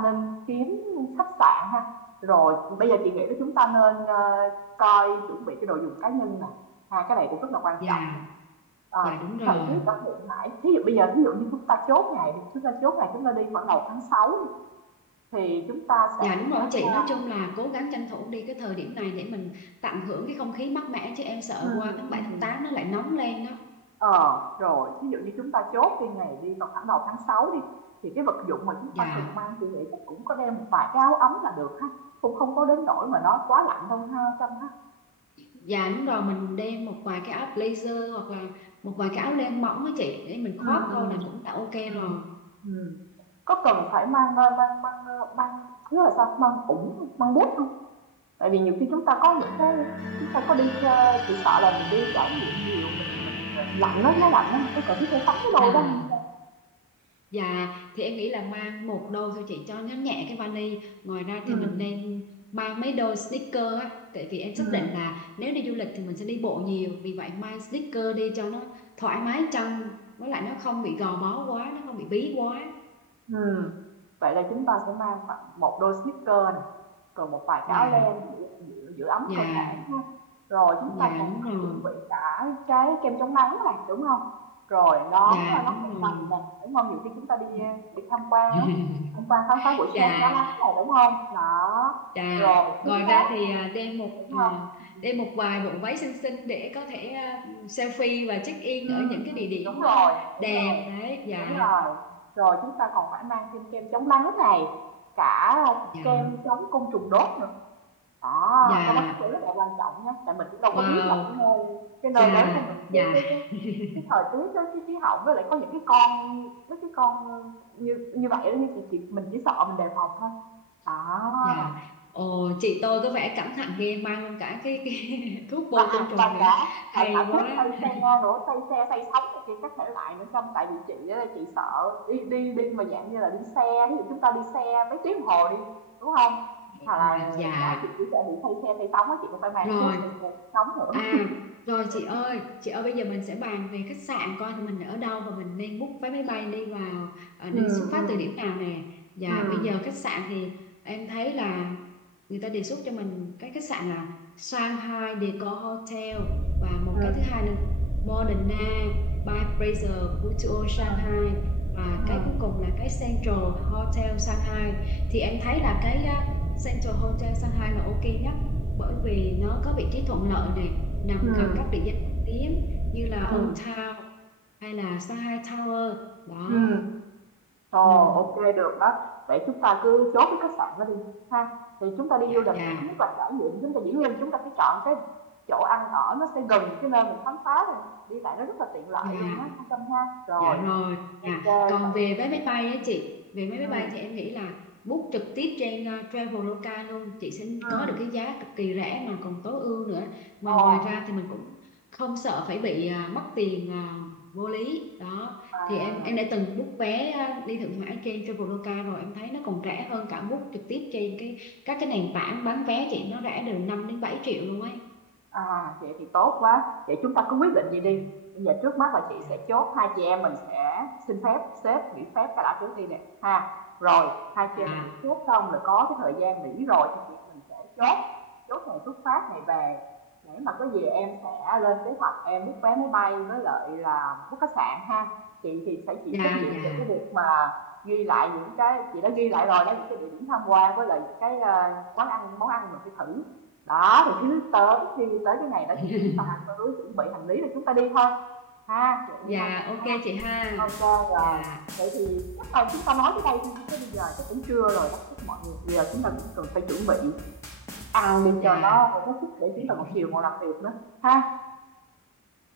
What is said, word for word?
nên kiếm khách sạn ha. Rồi bây giờ chị nghĩ là chúng ta nên uh, coi chuẩn bị cái đồ dùng cá nhân nè. Ha, cái này cũng rất là quan trọng. Yeah. À, dạ, đúng rồi. Trước các Thượng Hải, thí dụ bây giờ ví dụ như chúng ta chốt ngày, chúng ta chốt ngày chúng ta đi khoảng đầu tháng sáu thì chúng ta sẽ. Dạ đúng rồi chị, nói chung là cố gắng tranh thủ đi cái thời điểm này để mình tận hưởng cái không khí mát mẻ, chứ em sợ ừ. qua tháng bảy tháng tám nó lại nóng lên đó. Ờ rồi, ví dụ như chúng ta chốt đi ngày đi vào khoảng đầu tháng sáu đi thì cái vật dụng mà chúng ta dạ. cần mang thì nghĩ chắc cũng có đem một vài cái áo ấm là được ha, cũng không có đến nỗi mà nó quá lạnh đâu ha Trâm ha. Dạ đúng rồi, mình đem một vài cái áo blazer hoặc là một vài cái áo len mỏng á chị, để mình khoác thôi là cũng đã ok rồi. Ừ. Có cần phải mang mang mang mang mang thứ là sao, mang ủng mang bút không? Tại vì nhiều khi chúng ta có những cái chúng ta có đi chỉ sợ là mình đi trải nghiệm nhiều mình, mình lạnh nó nó lạnh nó cái cần phải tắm cái đồ đó. Dạ thì em nghĩ là mang một đôi thôi chị, cho nó nhẹ cái vali. Ngoài ra thì ừ. mình nên mang mấy đôi sneaker á, tại vì em xác định ừ. là nếu đi du lịch thì mình sẽ đi bộ nhiều, vì vậy mang sneaker đi cho nó thoải mái chân, với lại nó không bị gò bó quá, nó không bị bí quá. Ừ. Vậy là chúng ta sẽ mang một đôi sneaker này, còn một vài cái áo len giữ, giữ ấm cơ thể. Rồi chúng ta còn chuẩn bị cả cái kem chống nắng này đúng không? Rồi nó dạ, nó cũng tầm này đúng không? Nhiều khi chúng ta đi đi tham quan đó, tham quan khám phá buổi sáng dạ. đó này đúng không? Đó. Dạ. Rồi ngoài ra thì đem một đem một vài bộ váy xinh xinh để có thể selfie và check in ừ. ở những cái địa điểm đúng rồi, đẹp đúng đấy. Dạ. Đúng rồi. Rồi chúng ta còn phải mang thêm kem chống nắng này, cả dạ. kem chống côn trùng đốt nữa. Đó, dạ. cái đó cũng rất là quan trọng nhé, tại mình cũng đâu có wow. biết là cái nơi cái nơi dạ. đó của mình dạ. cái, cái, cái thời tiết đó, cái khí hậu với lại có những cái con mấy cái con như như vậy đó, như chị, chị mình chỉ sợ mình đề phòng thôi. Đó. Dạ. Ồ, chị tôi có vẻ cẩn thận ghê, mang luôn cả cái, cái thuốc bôi côn trùng nữa. Hay quá. Say xe nữa, say xe, say sóng thì các thể loại nữa không? Tại vì chị chị sợ đi đi đi mà dạng như là đi xe, ví dụ chúng ta đi xe mấy tiếng hồ đi, đúng không? Hoặc là dạ. chị chỉ sẽ bị say xe, say sóng á, chị cũng phải mang rồi. Sóng nữa. À, rồi chị ơi, chị ơi bây giờ mình sẽ bàn về khách sạn coi thì mình ở đâu và mình nên book vé máy bay đi vào, nên ừ. xuất phát từ điểm nào nè. Dạ, ừ. bây giờ khách sạn thì em thấy là người ta đề xuất cho mình cái khách sạn là Shanghai Decor Hotel và một ừ. cái thứ hai là Moderna by Fraser Putuo Shanghai và ừ. cái cuối cùng là cái Central Hotel Shanghai. Thì em thấy là cái Central Hotel Shanghai là ok nhất, bởi vì nó có vị trí thuận lợi này, nằm ừ. gần các địa danh nổi tiếng như là ừ. Old Town hay là Shanghai Tower đó. Ừ. Ồ, ừ. ok được đó. Vậy chúng ta cứ chốt cái khách sạn đó đi ha. Thì chúng ta đi du lịch yeah. nhất là trải nghiệm, chúng ta dĩ nhiên chúng ta phải chọn cái chỗ ăn ở nó sẽ gần cái nơi mình khám phá rồi, đi lại nó rất là tiện lợi yeah. luôn á, không tâm ha. Rồi. Dạ rồi. Okay. Còn về vé máy bay á chị, về vé máy bay ừ. thì em nghĩ là book trực tiếp trên uh, Traveloka luôn, chị sẽ ừ. có được cái giá cực kỳ rẻ mà còn tối ưu nữa. Mà oh. ngoài ra thì mình cũng không sợ phải bị uh, mất tiền uh, vô lý đó. À. Thì em em đã từng book vé đi Thượng Hải trên Traveloka rồi, em thấy nó còn rẻ hơn cả book trực tiếp trên cái các cái nền tảng bán vé chị, nó rẻ từ năm đến bảy triệu luôn ấy. À vậy thì tốt quá. Vậy chúng ta cứ quyết định gì đi. Bây giờ trước mắt là chị sẽ chốt, hai chị em mình sẽ xin phép sếp nghỉ phép cái đã trước đi nè ha. Rồi hai chị em à. mình chốt xong rồi có cái thời gian nghỉ rồi thì chị mình sẽ chốt chốt ngày xuất phát này về. Nếu mà có gì em sẽ lên kế hoạch em book vé máy bay với lại là book khách sạn ha. Chị thì sẽ chỉ trách nhiệm về cái việc mà ghi lại những cái chị đã ghi lại rồi đó, những cái địa điểm tham quan với lại cái uh, quán ăn món ăn mình phải thử đó. Thì cứ tới khi tới cái ngày đó thì chúng ta cứ chuẩn bị hành lý để chúng ta đi thôi ha. Dạ ok ha. Chị ha. Ok rồi. Dạ. Vậy thì chắc là chúng ta nói tới đây thì bây giờ chắc cũng trưa rồi đó mọi người. Bây giờ chúng ta cũng cần phải chuẩn bị ăn đi cho nó có sức để chúng ta một chiều ngồi làm việc nữa ha.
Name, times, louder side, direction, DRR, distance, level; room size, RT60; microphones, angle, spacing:
voice 1, 0.0-1.8 2.2-4.5 4.8-6.5 6.9-8.2 8.9-9.1 9.5-14.5 15.3-17.2 21.6-22.5 24.0-27.6 28.0-31.9 32.2-34.7 40.6-41.2 41.9-42.2 42.6-43.0 43.5-47.7 48.4-49.9 50.2-56.2 61.4-61.9 64.6-64.8 73.3-73.7 74.2-76.6 77.2-80.0 80.5-81.3 81.7-84.2 84.7-88.7 89.2-92.0 92.4-93.6 94.3-94.5 95.0-95.1 98.8-100.8 101.4-102.0 102.4-104.7 105.2-105.8 106.0-107.5 108.2-113.4 114.1-120.4 120.9-121.7 122.3-122.5 125.8-126.7 126.9-135.7 136.0-136.4 136.9-141.2 147.5-148.2 149.3-149.7 156.9-157.2 160.8-161.1 162.0-162.4 171.2-171.7 173.2-173.6 176.5-176.9 177.7-179.0 179.3-181.0 181.3-181.5 181.8-185.0 185.5-187.8 188.1-190.6 191.4-192.0 193.6-193.9 197.6-198.0 200.5-200.9 205.5-206.2 215.3-218.0 218.3-223.5 223.8-227.2 227.5-228.1 228.5-229.8 230.2-235.1 235.4-237.5 237.8-243.2 243.7-245.8 246.3-248.2 248.7-249.5 249.8-250.0 250.6-251.4 251.8-257.2 257.9-260.7 261.0-261.2, right 7 dB, 70° right, 10 dB, 0.4 m, -24 dB
voice 2, 7.8-8.2 9.0-9.8 16.2-23.6 28.9-29.3 35.4-42.2 54.2-54.3 55.6-56.1 57.3-62.2 62.5-72.7 77.7-78.1 79.3-79.8 80.9-81.8 85.3-86.3 87.5-87.7 88.5-89.1 89.6-90.4 92.1-92.5 92.8-94.7 95.0-100.1 100.4-101.7 105.9-106.3 108.6-109.1 110.7-111.3 112.2-114.0 121.4-121.7 122.1-128.0 136.8-137.8 139.6-140.0 140.9-141.3 141.7-148.8 149.2-150.5 150.8-151.8 152.3-154.1 154.4-156.3 156.6-157.6 158.0-159.0 159.2-161.4 161.7-166.3 166.6-168.4 168.8-170.7 171.0-172.6 172.9-174.0 174.6-176.0 176.3-176.7 177.8-178.3 182.3-182.8 189.0-189.4 190.4-193.1 193.3-194.5 194.8-201.6 202.0-214.8 217.8-218.0 224.6-224.9 236.1-236.9 245.8-246.4 249.2-250.7 251.2-251.6 258.4-258.8 259.8-259.9, left 3 dB, 35° left, 7 dB, 0.5 m, -30 dB
sound 1, 49.2-55.5, left 2 dB, 55° left, 1.1 m, -34 dB
sound 2, 156.1-173.3, right 1 dB, 35° right, 1.1 m, -27 dB
sound 3, 250.2-258.2, equal, 15° left, 0.8 m, -40 dB
7.5 x 5.3 x 3.6 m, 1.1 s
head